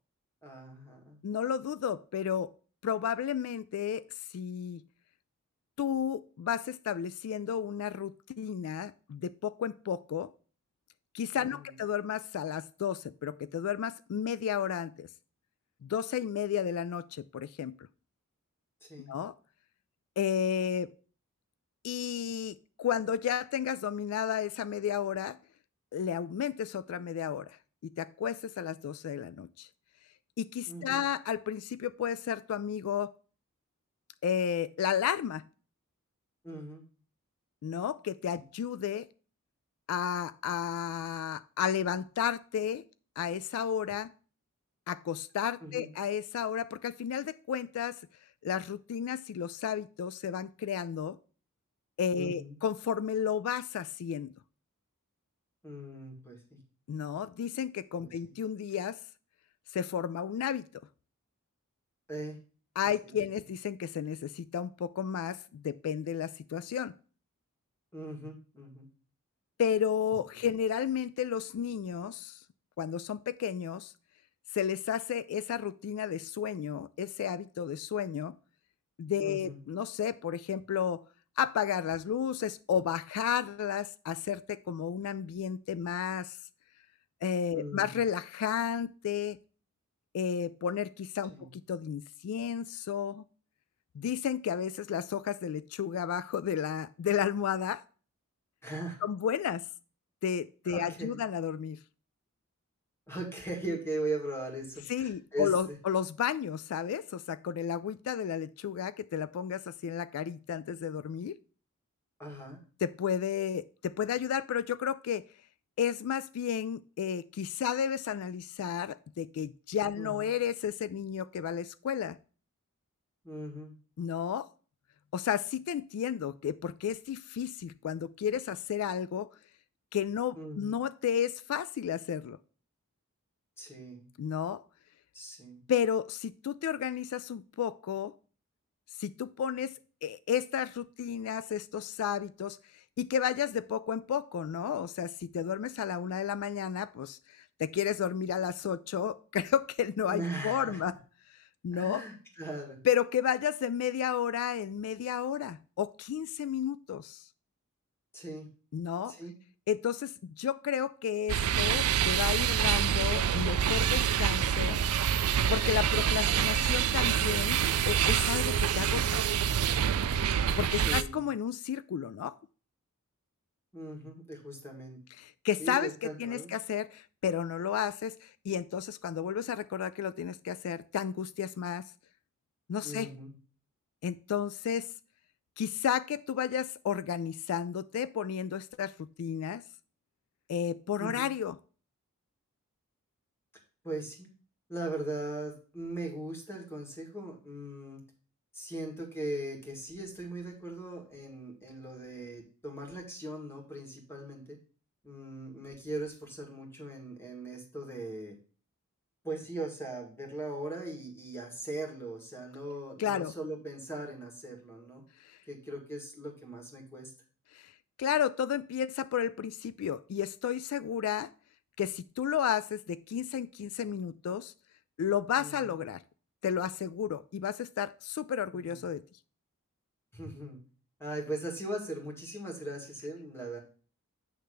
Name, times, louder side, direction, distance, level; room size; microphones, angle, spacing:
voice 1, 0.4-1.2 11.4-11.8 18.9-19.2 30.7-31.0 36.4-36.8 38.3-38.4 45.6-45.9 52.1-52.6 55.6-56.6 58.0-58.1 62.1-62.4 63.1-63.2 67.9-68.9 79.2-79.6 87.5-88.0 91.3-91.5 98.6-99.0 100.7-101.2 103.1-105.8 112.2-112.6 120.0-120.3 123.2-123.7 130.4-130.7 133.6-134.1 135.1-135.6 150.1-150.8 151.7-152.8 158.1-158.5 159.1-159.3 166.3-166.6 170.7-171.3 173.7-175.0 175.6-176.5 182.8-183.3 191.0-191.3 193.8-194.3 194.7-198.0 198.5-204.6 205.0-208.4 209.2-215.0 215.5-217.1 225.4-225.8 228.5-228.8 230.1-230.6 231.0-233.6, right 1 dB, 10° left, 1.9 m, -39 dB
voice 2, 1.2-2.5 2.8-4.0 4.3-4.8 5.8-10.3 11.1-15.1 15.8-17.7 19.1-19.3 20.2-20.9 21.8-25.4 25.9-27.6 27.8-29.7 30.4-33.1 34.2-35.5 37.6-39.1 39.9-42.8 43.2-44.1 44.9-48.0 48.4-51.2 52.0-54.3 56.9-59.0 59.7-60.7 62.8-66.9 69.6-72.4 72.8-73.9 74.5-78.4 79.0-81.0 81.4-86.4 87.2-89.4 90.1-93.2 93.9-97.8 99.0-99.7 100.2-101.8 104.9-111.4 112.8-115.2 115.8-122.2 124.0-124.5 125.1-129.3 129.9-132.4 134.2-134.6 135.7-138.1 139.0-139.7 140.0-142.6 143.0-150.9 151.6-152.0 152.8-157.3 158.7-159.2 159.7-164.8 165.5-169.2 170.6-172.4 175.2-181.9 182.7-183.1 184.0-184.9 185.6-189.6 190.5-191.6 213.0-213.3 215.2-215.4 217.5-217.7 218.0-221.3 221.8-224.5 225.0-226.0 226.4-229.0, left 8 dB, 80° left, 0.3 m, -32 dB
sound 1, 161.3-171.0, right 8 dB, 85° right, 0.4 m, -27 dB
8.4 x 3.4 x 6.3 m
head